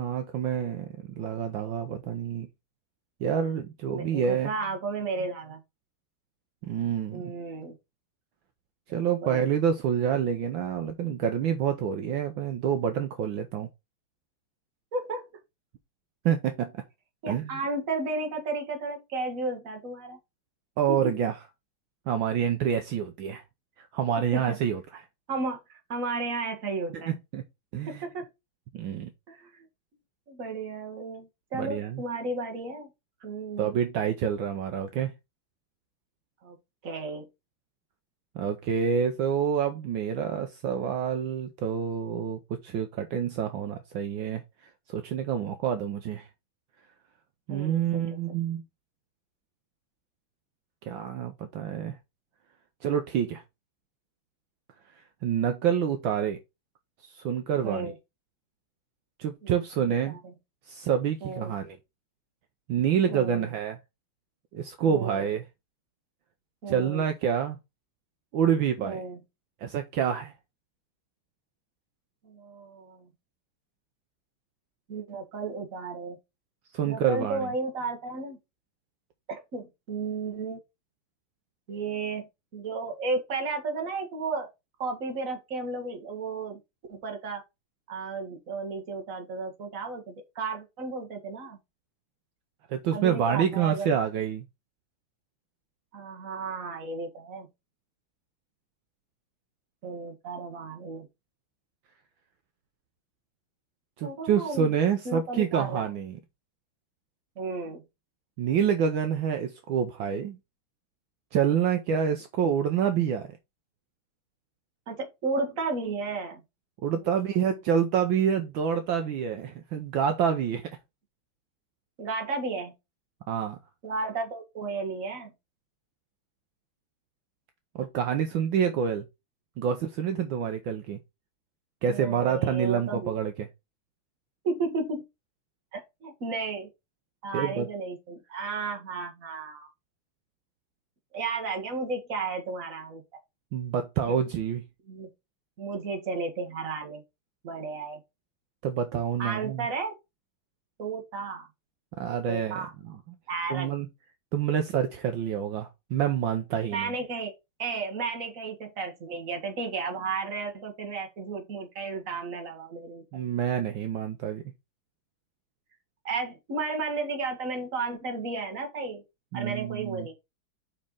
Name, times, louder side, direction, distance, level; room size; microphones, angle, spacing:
voice 1, 0.0-2.5 3.2-4.5 6.6-7.2 8.9-13.7 16.2-16.8 17.3-17.5 20.8-21.4 22.1-23.4 23.8-25.0 26.9-27.4 27.7-28.0 28.7-29.1 31.5-32.0 33.6-35.1 38.3-44.4 44.9-46.3 47.5-48.6 50.9-52.0 52.8-53.4 55.2-56.4 57.0-57.9 59.2-60.2 60.7-61.8 62.7-63.8 64.5-65.4 66.7-67.6 68.3-69.0 69.6-70.3 76.7-77.5 92.7-94.4 104.0-106.2 108.4-110.4 111.3-113.3 116.8-120.7 123.3-123.6 127.7-129.0 129.6-131.0 131.8-133.5 137.3-137.7 143.5-144.6 148.6-149.7 152.0-153.0 153.5-153.9 154.3-156.9 163.1-164.4 169.3-170.1, right 8 dB, 70° right, 1.4 m, -27 dB
voice 2, 3.9-5.6 7.1-7.8 8.9-9.4 14.9-15.3 17.2-20.2 20.9-21.0 24.1-24.6 25.3-25.6 25.9-27.2 27.9-28.3 29.3-29.7 30.3-32.9 33.2-33.7 36.4-36.6 36.8-37.3 47.5-48.2 57.6-58.0 59.4-59.5 59.8-60.3 61.2-61.5 63.1-63.5 64.9-65.3 66.6-67.0 68.8-69.2 72.2-73.1 74.9-76.2 76.9-78.4 79.3-80.6 81.7-84.5 84.8-86.6 86.9-87.4 87.9-91.6 92.9-94.0 95.9-97.5 99.8-101.1 104.0-104.7 105.1-105.9 107.4-107.8 114.9-116.4 122.0-122.7 123.8-125.3 131.9-133.1 134.4-135.0 135.7-136.7 137.2-139.7 141.1-143.0 144.1-144.2 144.9-145.1 145.6-147.0 147.4-148.0 149.2-149.9 150.8-151.5 152.3-152.7 153.3-153.7 156.7-157.3 157.6-163.2 166.0-169.0 169.3-170.1, right 3 dB, 40° right, 1.8 m, -33 dB
5.3 x 4.3 x 5.4 m
omnidirectional pair, 2.3 m